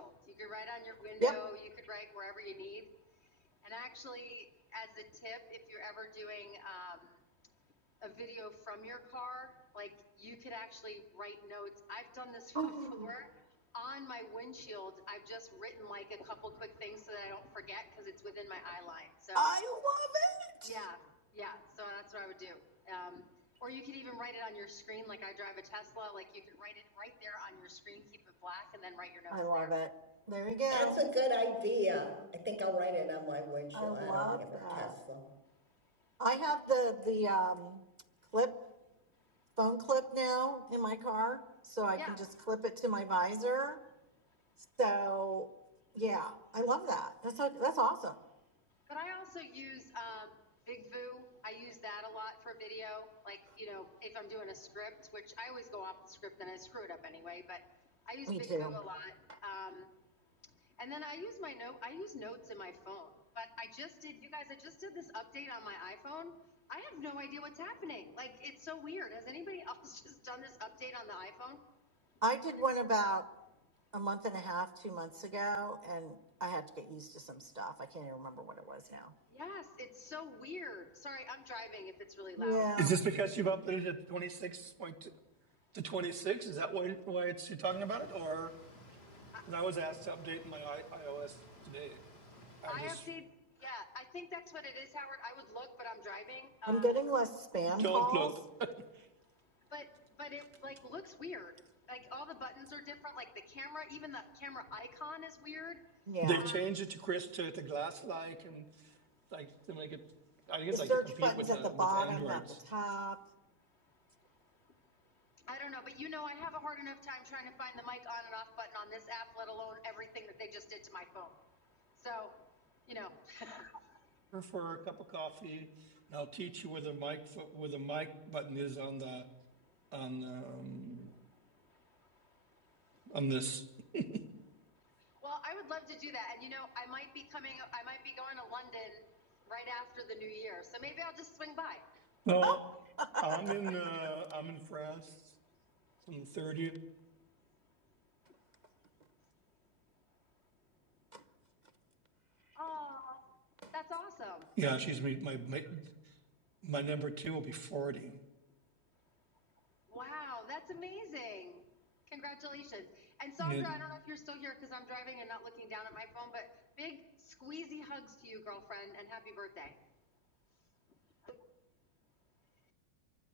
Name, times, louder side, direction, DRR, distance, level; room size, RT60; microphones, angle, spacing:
voice 1, 0.0-7.5 8.0-19.5 20.6-23.3 23.6-29.7 35.5-35.6 36.0-36.1 39.2-39.5 42.0-42.2 48.9-59.9 60.4-71.6 72.1-72.2 79.3-82.9 89.0-89.5 92.3-96.9 99.3-106.6 108.9-109.6 110.4-110.5 113.7-124.5 125.8-126.2 129.5-133.2 134.7-142.3 145.4-145.6 145.9-146.4 148.3-148.4 152.5-153.3 153.7-154.5 159.9-161.7 162.1-169.8, left 2 dB, 30° left, 6 dB, 2.6 m, -47 dB
voice 2, 12.5-13.1 19.3-20.7 29.3-29.9 30.3-31.0 33.7-34.9 36.2-37.8 38.3-38.5 39.6-43.8 44.8-45.5 45.9-48.2 58.3-58.8 72.2-73.2 73.9-79.1 82.4-82.9 96.7-98.3 106.1-106.4 110.7-113.2 142.4-142.6 143.0-143.5 151.1-151.2 153.6-153.7, right 2 dB, 30° right, 11 dB, 0.8 m, -34 dB
voice 3, 30.7-32.1 32.4-34.5 34.7-35.2, equal, 5° right, 7 dB, 4.8 m, -34 dB
voice 4, 82.8-85.1 85.7-88.5 89.5-91.4 91.6-92.0 92.6-93.0 97.8-98.3 98.6-98.7 98.9-99.1 106.2-108.7 109.3-110.0 110.5-110.9 111.2-112.6 124.3-129.3 129.9-131.1 133.1-133.6 133.9-134.2 142.3-142.6 143.2-145.2 146.1-146.7 154.6-155.8 156.6-158.2 163.4-163.7, right 5 dB, 55° right, 9 dB, 2.4 m, -38 dB
sound 1, 87.6-92.9, equal, 50° left, 6.4 m, -56 dB
24.5 x 24.0 x 8.4 m, 0.95 s
omnidirectional pair, 2.2 m